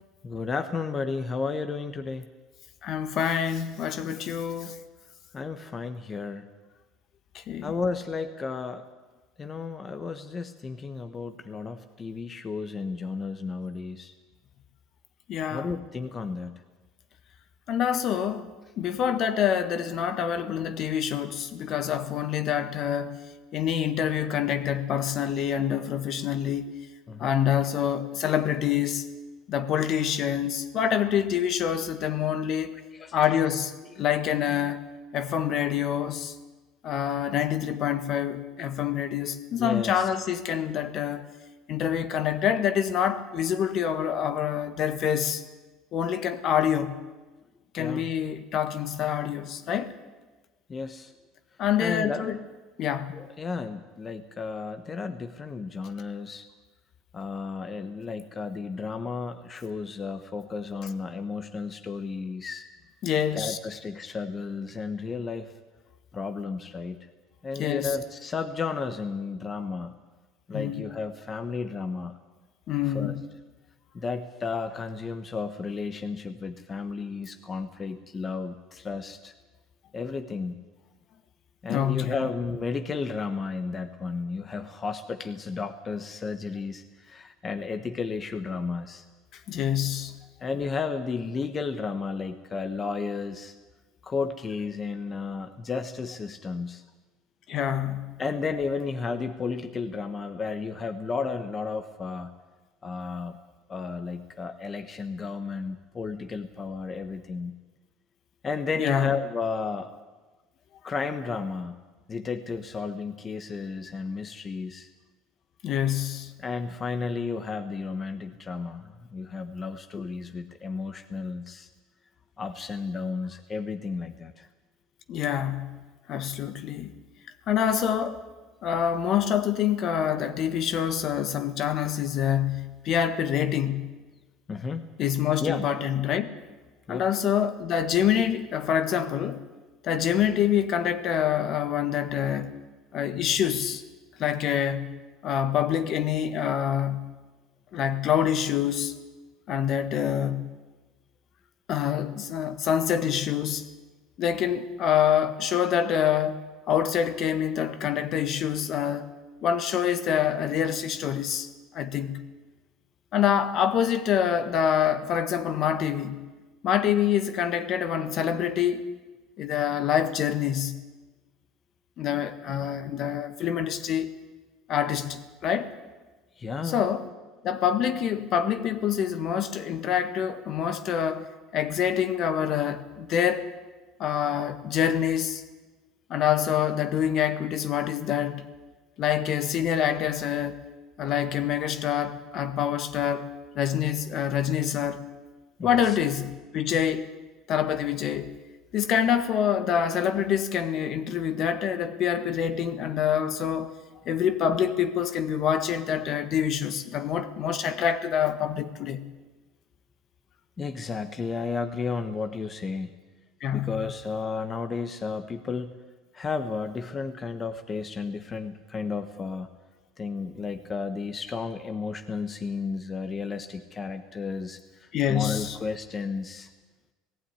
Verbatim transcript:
Good afternoon, buddy. How are you doing today? I'm fine. What about you? I'm fine here. I Okay. was like, uh, you know, I was just thinking about a lot of T V shows and genres nowadays. What do Yeah. you think on that? And also, before that, uh, there is not available in the T V shows because of only that uh, any interview conducted personally and uh, professionally, and Mhm. also celebrities, the politicians, whatever the T V shows, them only audios like an uh, F M radios, uh, ninety-three point five F M radios. Some Yes. channels is can that uh, interview conducted that is not visibility over our their face, only can audio can Yeah. be talking the audios, right? Yes. And uh, And uh, today, yeah, yeah, like uh, there are different genres. Uh, eh, like uh, the drama shows uh, focus on uh, emotional stories, yes, characteristic struggles, and real life problems, right? And there are yes, subgenres in drama, like you mm, have family drama first, mm, that uh, consumes of relationship with families, conflict, love, trust, everything. And you okay, have medical drama in that one. You have hospitals, doctors, surgeries, and ethical issue dramas. yes, And you have the legal drama like uh, lawyers, court case, and uh, justice systems. yeah, And then even you have the political drama where you have lot and lot of uh, uh, uh, like uh, election, government, political power, everything. And then you yeah, have uh, crime drama, detectives solving cases and mysteries. yes, And finally, you have the romantic drama. You have love stories with emotionals, ups and downs, everything like that. yeah, absolutely. And also, uh, most of the thing uh, the T V shows, uh, some channels is uh, P R P rating Mm-hmm. is most Yeah. important, right? And Yep. also the Gemini, uh, for example, the Gemini T V conduct uh, uh, one that uh, uh, issues like a uh, public any uh, like cloud issues and that uh, uh, su- sunset issues. They can uh, show that uh, outside came in that conduct the issues. Uh, one show is the realistic stories, I think. And uh, opposite uh, the, for example, Ma T V. Ma T V is conducted one celebrity the life journeys in the uh, in the film industry artist, right? Yeah. So the public public peoples is most interactive, most uh, exciting our uh, their uh, journeys and also the doing activities. What is that? Like uh, senior actors, uh, like a megastar or power star, Rajni's uh, Rajni sir, whatever it Yes. is, Vijay, Talapati Vijay. This kind of uh, the celebrities can uh, interview that uh, the P R P rating and uh, also every public peoples can be watching that uh, T V shows. The most most attract the public today. Exactly, I agree on what you say Yeah. because uh, nowadays uh, people have a different kind of taste and different kind of uh, thing like uh, the strong emotional scenes, uh, realistic characters, moral Yes. questions,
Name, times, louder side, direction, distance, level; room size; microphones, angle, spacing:
voice 1, 0.2-2.3 5.3-6.5 7.6-8.8 9.4-14.1 15.5-16.5 27.1-27.3 32.8-33.4 39.6-40.1 47.8-48.1 50.7-51.1 51.8-52.3 53.1-56.4 57.1-62.7 63.3-65.5 66.1-67.0 67.4-69.9 70.5-72.1 72.9-73.1 73.9-79.3 79.9-80.6 81.6-89.0 90.4-93.5 94.0-96.8 98.2-102.3 102.8-103.4 103.7-107.6 108.4-109.9 110.8-111.7 112.1-114.9 116.4-121.7 122.4-124.5 134.5-134.9 135.4-135.7 136.9-137.1 172.6-172.7 176.4-176.8 195.6-196.0 210.6-212.9 213.5-215.7 216.1-219.5 220.0-226.5, left 4 dB, 25° left, 1.2 m, -33 dB
voice 2, 2.8-4.8 7.3-7.7 15.3-15.7 17.7-18.5 18.8-23.2 23.5-26.7 27.2-29.0 29.5-32.8 33.1-34.8 35.1-36.3 36.8-41.3 41.7-45.4 45.9-46.9 47.7-49.9 51.6-52.4 52.8-53.1 63.0-63.6 67.6-67.9 70.5-70.8 72.7-73.2 81.7-82.1 89.5-90.2 97.5-98.1 108.8-109.1 115.6-116.3 125.1-125.8 126.1-126.9 127.5-128.2 128.6-133.9 135.0-136.3 136.9-139.4 139.8-142.5 142.9-143.8 144.2-145.0 145.2-147.1 147.7-148.9 149.5-150.5 151.7-153.6 154.2-156.4 156.7-159.1 159.4-161.5 161.7-162.2 163.1-166.2 166.6-168.9 169.4-170.8 172.0-174.1 174.7-175.7 176.6-177.1 177.4-181.3 181.5-183.4 184.0-185.4 186.1-188.5 189.0-190.6 191.0-193.3 193.5-195.0 195.6-197.1 197.5-198.3 198.7-203.7 204.0-209.1 213.4-213.7 224.9-225.6, left 9 dB, 50° left, 1.5 m, -26 dB
18.0 x 15.5 x 9.8 m
supercardioid pair, 120°, 0 cm